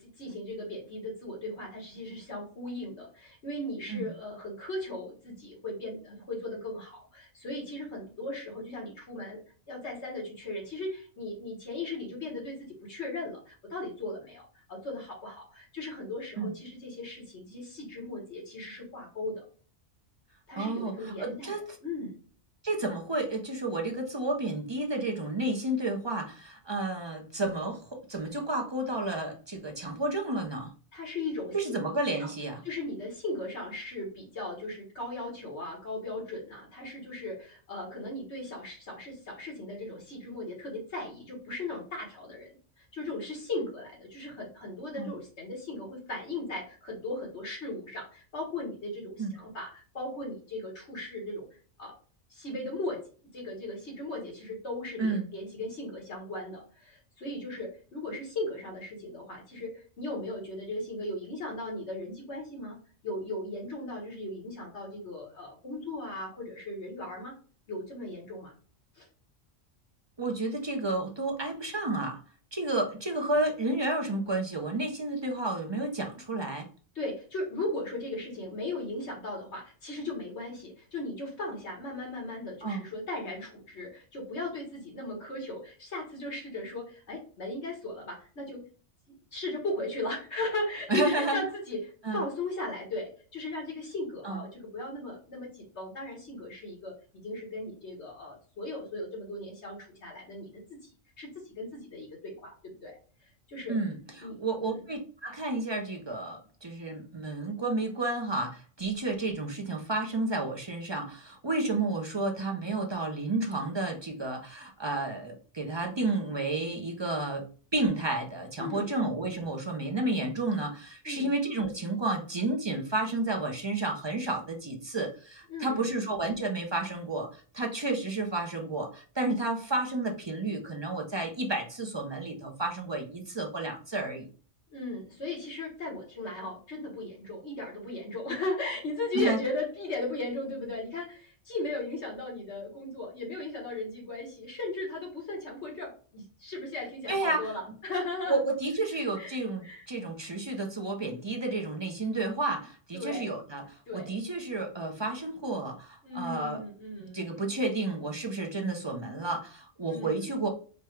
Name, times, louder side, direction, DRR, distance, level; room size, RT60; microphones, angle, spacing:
voice 1, 0.0-9.4 9.7-19.5 20.5-21.5 21.8-22.2 30.9-31.6 32.2-32.3 32.6-51.5 51.8-51.9 52.3-53.0 53.3-62.8 63.0-67.3 67.7-68.6 69.0-69.1 77.0-88.6 89.1-100.8 101.2-103.8 104.2-104.8 118.6-119.0 121.1-121.3 125.5-125.9 134.7-148.4 149.2-149.4 149.6-149.9 152.9-153.3 153.9-154.1 156.0-157.6 159.8-160.3, left 2 dB, 70° left, -1 dB, 1.7 m, -37 dB
voice 2, 20.6-21.8 22.6-30.7 31.5-32.6 45.0-45.1 49.2-49.3 55.0-55.3 70.2-72.2 72.5-76.7 82.6-82.8 90.9-91.4 92.0-92.2 94.2-94.4 103.7-117.5 117.7-134.3 139.1-139.4 147.1-147.5 148.3-156.6 157.0-160.5, right 2 dB, 30° right, 2 dB, 0.6 m, -31 dB
5.2 x 2.2 x 3.1 m, 0.40 s
omnidirectional pair, 1.2 m